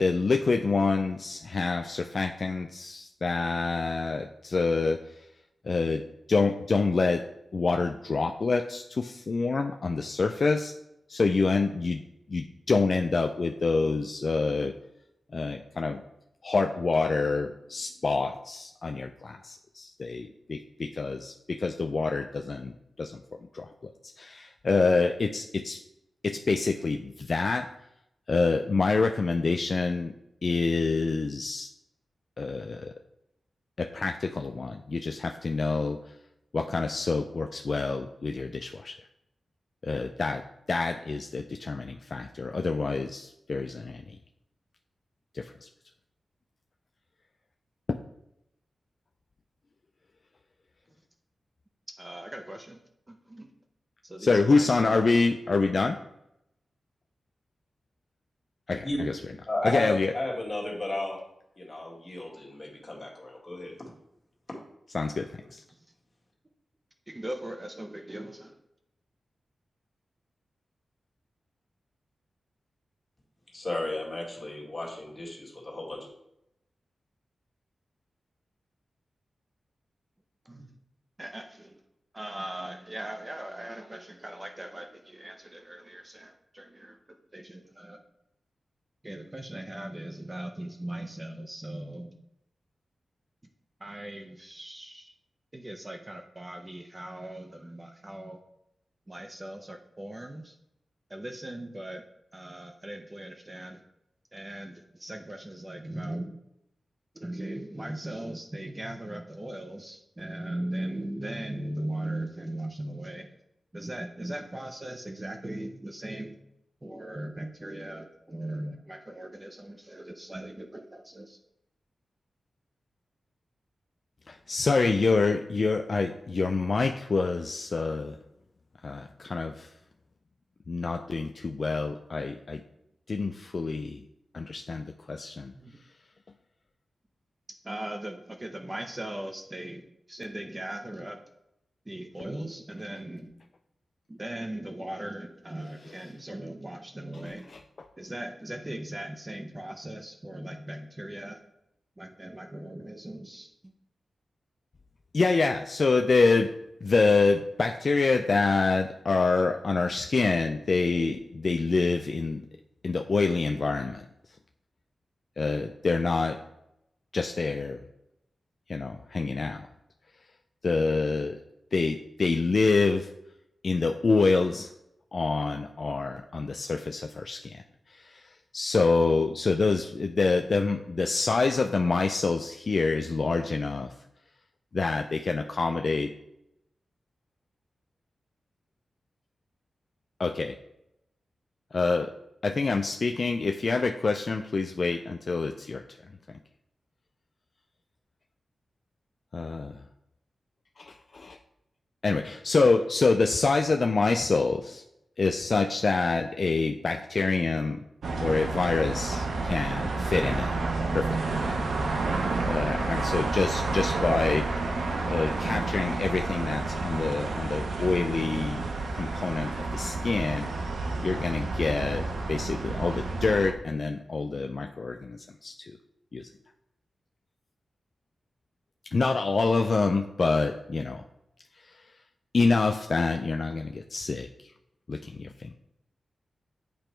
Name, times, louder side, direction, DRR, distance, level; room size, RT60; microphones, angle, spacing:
voice 1, 0.0-5.0 5.6-6.0 6.3-7.2 7.5-10.7 11.1-12.0 12.3-14.7 15.3-16.0 16.4-22.7 23.0-23.2 23.5-23.9 24.2-25.8 26.2-27.6 28.3-30.1 30.4-31.7 32.4-32.9 33.8-36.0 36.5-38.9 39.8-40.4 40.7-44.2 45.3-45.7 47.9-48.0 54.2-56.0 58.7-59.2 59.6-60.1 64.9-65.6 124.3-128.2 128.8-129.7 130.7-132.6 133.1-134.0 134.3-135.5 155.1-156.5 156.8-162.4 162.8-164.0 165.4-166.4 167.1-167.8 168.7-169.7 170.6-171.4 171.7-173.1 173.6-174.7 175.1-177.5 177.9-183.9 184.7-186.1 190.2-190.5 191.7-192.1 192.4-195.8 199.3-199.8 200.8-201.4 202.0-204.8 205.2-207.8 208.2-210.6 210.9-211.6 211.8-214.5 215.1-218.6 218.9-220.5 221.0-225.8 226.1-226.3 228.9-231.0 232.3-234.3 234.9-235.5, left 4 dB, 50° left, 4 dB, 0.3 m, -27 dB
voice 2, 52.0-52.8 53.1-53.5 54.0-55.3 65.7-65.9 67.1-68.6 80.5-80.8 81.2-81.8 82.1-88.0 89.0-92.2 93.8-95.2 95.5-98.4 99.1-100.5 101.1-102.0 102.3-103.8 104.3-106.4 107.1-113.3 113.7-116.4 116.8-121.4 135.5-135.8 137.6-141.2 141.9-143.4 144.1-147.5 148.0-151.4 152.0-153.7, right 1 dB, 20° right, 4 dB, 0.6 m, -39 dB
voice 3, 59.5-61.2 61.6-63.7 73.5-76.1, left 2 dB, 30° left, -3 dB, 1.9 m, -33 dB
sound 1, 208.0-223.5, right 3 dB, 85° right, 0.7 m, -30 dB
8.6 x 3.0 x 4.4 m, 0.81 s
wide cardioid pair, 100°, 0 cm